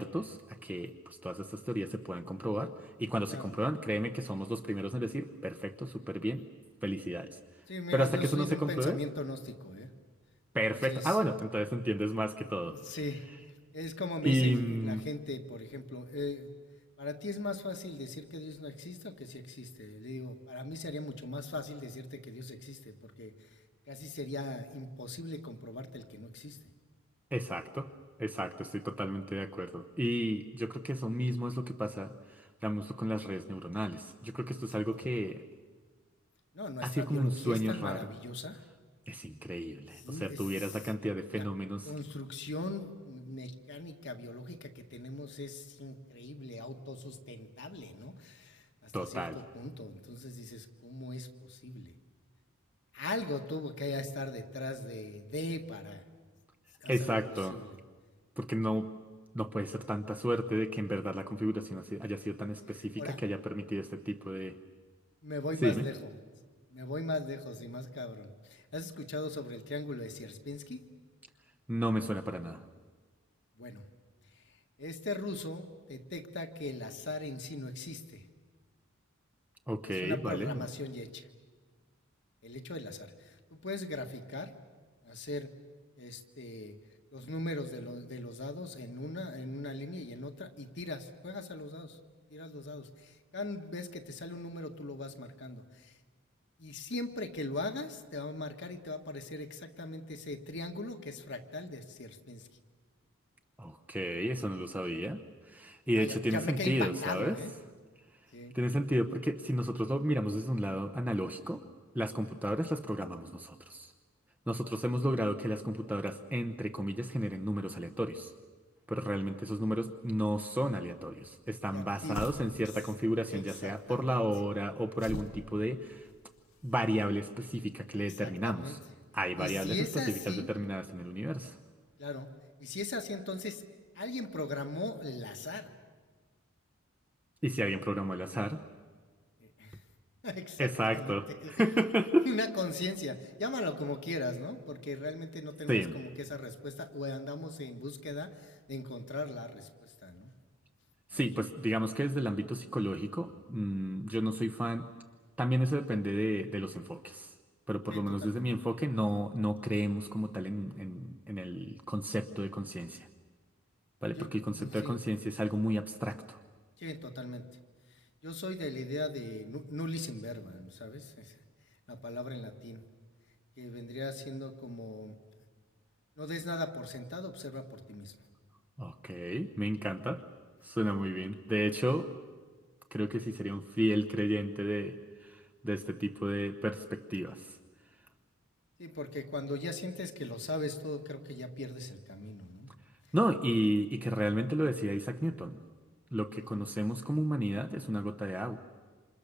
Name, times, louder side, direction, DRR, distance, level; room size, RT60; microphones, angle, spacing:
voice 1, 0.0-6.4 6.8-7.4 7.9-9.0 10.5-12.8 14.2-15.0 27.3-27.9 28.2-35.4 36.8-38.1 39.1-41.9 48.9-49.4 56.9-57.6 58.4-58.9 59.3-64.6 65.6-65.8 71.7-72.6 79.7-80.7 103.6-107.4 108.5-111.6 111.9-113.9 114.5-118.3 118.9-126.1 126.6-128.8 129.1-129.8 130.1-131.6 137.4-138.6 140.6-142.3 145.7-145.9 151.1-154.9 155.4-157.3 157.7-163.1 164.0-166.4 178.8-180.2 180.6-182.1 182.9-184.9 185.2-187.6 193.1-195.6 196.1-198.6, equal, 5° right, 7 dB, 0.9 m, -33 dB
voice 2, 3.3-3.6 7.7-9.9 10.7-11.2 12.6-13.3 13.7-16.5 17.0-23.5 23.9-26.6 34.9-35.0 36.5-38.6 39.9-40.8 41.3-41.4 41.8-51.9 52.9-56.0 56.8-57.2 57.5-57.7 63.0-63.2 65.2-66.1 66.7-70.8 73.6-73.8 74.8-78.2 80.0-81.3 82.4-84.5 85.0-85.5 86.0-86.8 87.1-92.0 92.3-96.0 96.6-102.5 105.9-107.5 108.3-108.5 121.7-122.2 123.3-124.2 127.9-128.8 129.4-130.5 132.0-132.3 132.6-133.6 133.9-135.7 139.4-139.8 140.2-141.5 142.2-150.3 151.1-151.4 157.9-158.4 164.1-165.0 166.8-167.4 168.2-171.3 171.9-172.8 173.6-175.1 176.2-178.1 188.8-192.7 196.5-196.6, left 2 dB, 55° left, 5 dB, 1.7 m, -39 dB
sound 1, 120.8-127.2, left 1 dB, 85° left, 1.9 m, -48 dB
28.0 x 26.5 x 6.9 m, 1.4 s
head